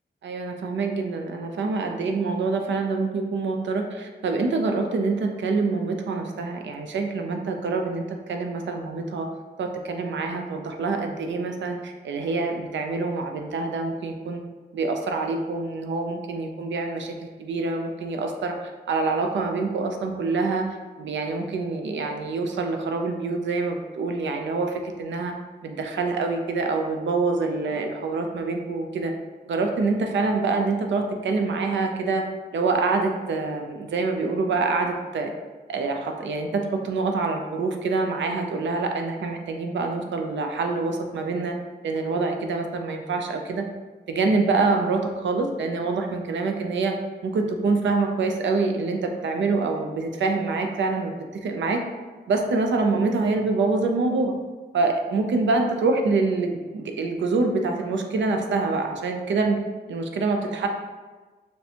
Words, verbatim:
أيوه أنا فاهماك جدًا، أنا فاهمة قد إيه الموضوع ده فعلًا ده ممكن يكون موتّرك. طَب أنت جرّبت إن أنت تكلّم مامتها نَفْسها؟ يعني شايف لمّا أنت تجرّب إن أنت تكلّم مثلًا مامتها، تقعد تتكلّم معاها توضّح لها قد إيه مثلًا اللي هي بتعمله مع بنتها ده ممكن يكون بيأثّر عليكم، إن هو ممكن يكون بيعمل مشاكل كبيرة، ممكن يأثّر على العلاقة ما بينكم أصلًا كُلّها، ب يعني ممكن يعني يوصل لخراب البيوت زي ما بتقول، يعني اللي هو فكرة إنها متدخّلة أوي كده أو بتبوّظ ال الحوارات ما بينكم وكده. جرّبت إن أنت فعلًا بقى إن أنت تقعد تتكلّم معاها كده، اللي هو قعدة آمم، زي ما بيقولوا بقى قعدة آآ حط يعني أنت تحط نُقط على الحروف كده معاها، تقول لها لأ، إن إحنا محتاجين بقى نوصل لحل وسط ما بيننا، لإن الوضع كده مثلًا ما ينفعش أو كده، تجنّب بقى مراتك خالص، لإن واضح من كلامك إن هي ممكن تكون فاهمة كويس أوي اللي أنت بتعمله أو بتتفاهم معاك فعلًا وبتتّفق معاك، بس مثلًا مامتها هي اللي بتبوّظ الموضوع. فممكن بقى أنت تروح للج الجذور بتاعة المشكلة نفسها بقى، عشان كده ال المشكلة ما بتتح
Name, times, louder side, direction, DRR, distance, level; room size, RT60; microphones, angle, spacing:
voice 1, 0.2-9.3 9.6-14.4 14.7-18.6 18.9-20.7 21.0-25.3 25.6-29.1 29.5-32.3 32.5-35.3 35.7-41.5 41.8-43.7 44.1-47.0 47.2-51.1 51.4-51.8 52.3-54.3 54.7-59.6 59.9-60.7, right 3 dB, 90° right, 4 dB, 0.5 m, -26 dB
6.6 x 2.3 x 2.8 m, 1.3 s
wide cardioid pair, 95°, 18 cm